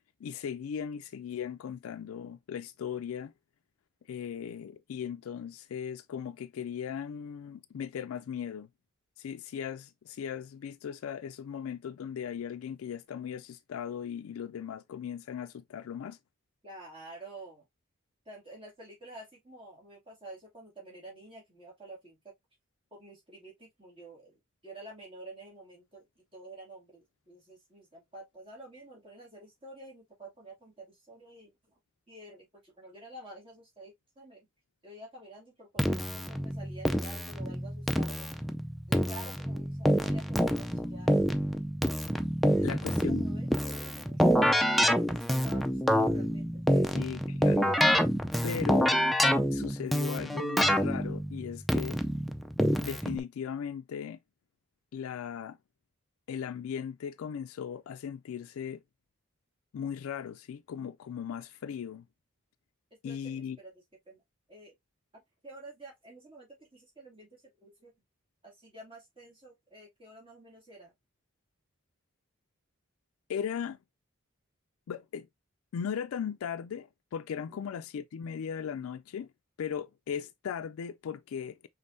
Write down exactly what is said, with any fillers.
Y seguían y seguían contando la historia. Eh, y entonces como que querían meter más miedo. Si, si has, si has visto esa- esos momentos donde hay alguien que ya está muy asustado y, y los demás comienzan a asustarlo más. Claro. Tanto en las películas, así como a mí me pasaba eso cuando también era niña, que me iba para la finca con mis primitos, y como yo, yo era la menor en ese momento y todos eran hombres. Entonces mis papás pasaba lo mismo, me ponían a hacer historia y mi papá me ponía a contar historia y, y de coche, como yo era la más asustadita, me, yo iba caminando y por cualquier cosa me salía el árbol o algo asustado. Entonces, claro que me gustaba ir a que me chillar. La Entonces, cuestión, aprovecho y me pongo a contar historias y me estaba asustando realmente. sí, claro, pero sucedió algo muy raro y es que definitivamente la, el ambiente comenzó a sentirse muy raro, ¿sí? Como, como más frío. Espérate, Y espérate, es que pena. Eh, ¿a qué horas ya, en ese momento que dices que el ambiente se puso así ya más tenso, eh, qué hora más o menos era? era, bu- eh, no era tan tarde porque eran como las siete y media de la noche, pero es tarde porque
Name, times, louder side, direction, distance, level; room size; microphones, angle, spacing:
voice 1, 0.2-3.3 4.1-8.7 9.2-16.2 42.6-43.3 46.9-47.7 48.4-48.9 49.5-52.0 52.8-54.2 54.9-55.6 56.3-58.8 59.7-62.1 63.0-63.6 73.3-73.8 74.9-75.3 75.7-79.3 79.6-81.7, left 7 dB, 85° left, 0.3 m, -37 dB
voice 2, 16.6-17.6 18.3-22.2 22.9-26.1 26.3-31.5 32.1-34.5 34.8-38.3 38.9-41.2 42.5-47.0 63.0-63.7 64.1-64.2 64.5-64.7 65.1-67.9 68.4-70.9 77.5-77.7, right 1 dB, 25° right, 2.4 m, -50 dB
Keyboard (musical), 35.8-53.2, equal, ahead, 0.4 m, -27 dB
5.4 x 3.6 x 2.6 m
head